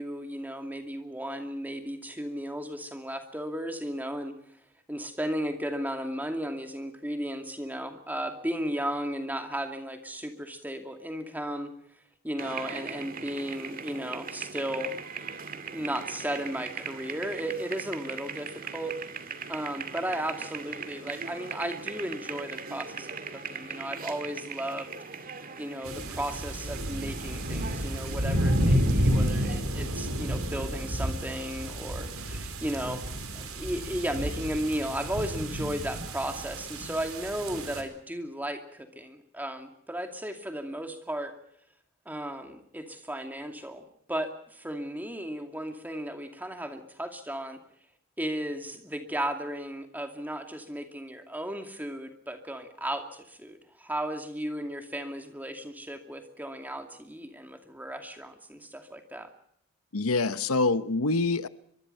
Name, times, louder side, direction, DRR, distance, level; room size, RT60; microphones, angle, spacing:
voice 1, 0.0-4.4 4.9-11.7 12.2-14.9 15.7-18.9 19.5-24.9 25.6-33.0 33.3-41.4 42.1-47.6 48.2-59.3, equal, 10° right, 5 dB, 2.5 m, -35 dB
sound 1, 12.4-29.6, right 5 dB, 40° right, 2.1 m, -40 dB
sound 2, 25.8-37.8, equal, 75° right, 4.4 m, -30 dB
voice 2, 59.9-61.5, left 3 dB, 75° left, 14 dB, 1.0 m, -25 dB
24.0 x 22.5 x 5.6 m, 0.70 s
head